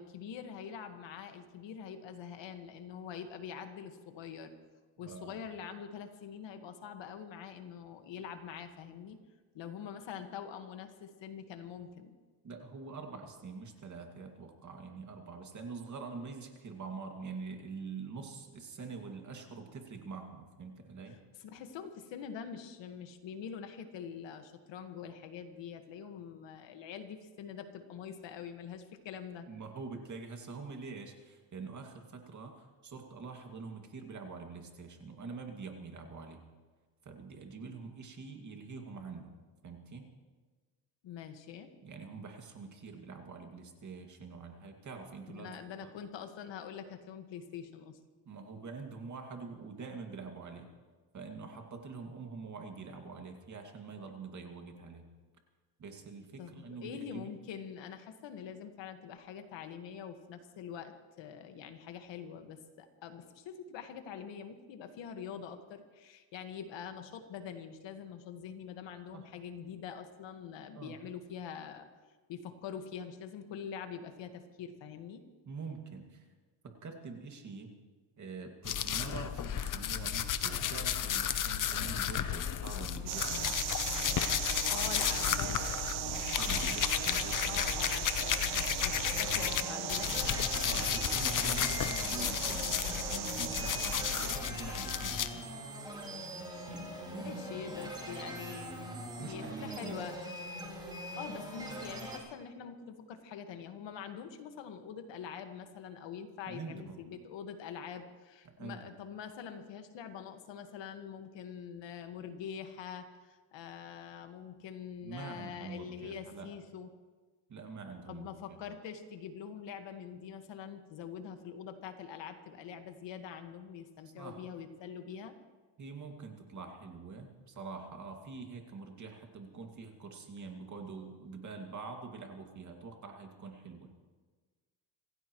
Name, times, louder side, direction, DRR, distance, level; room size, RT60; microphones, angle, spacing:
voice 1, 0.0-4.5 5.0-9.2 9.5-12.1 21.4-29.5 41.0-41.7 45.3-48.0 56.4-71.9 72.3-75.2 84.7-85.7 87.5-88.5 88.8-90.3 97.1-100.2 101.2-116.9 118.1-125.3, left 7 dB, 60° left, 6 dB, 1.7 m, -45 dB
voice 2, 5.0-5.4 12.4-21.2 29.5-36.4 37.0-39.4 39.6-40.1 41.8-45.5 45.8-45.9 48.3-50.7 51.1-55.1 55.8-57.3 69.1-69.3 70.7-71.0 75.5-76.3 76.6-77.7 78.2-83.3 85.9-87.6 88.5-88.9 90.6-95.5 96.7-97.5 99.2-100.0 106.5-107.0 108.4-108.8 115.0-116.5 117.5-118.3 124.2-124.4 125.8-133.9, right 4 dB, 35° right, 3 dB, 2.3 m, -45 dB
sound 1, 78.6-89.6 89.9-95.3, left 10 dB, 40° left, 0.9 m, -33 dB
sound 2, 83.1-94.3, right 13 dB, 50° right, 0.7 m, -38 dB
sound 3, 89.0-102.2, equal, 10° right, 4.1 m, -42 dB
26.0 x 16.0 x 3.1 m, 1.4 s
cardioid pair, 130°, 49 cm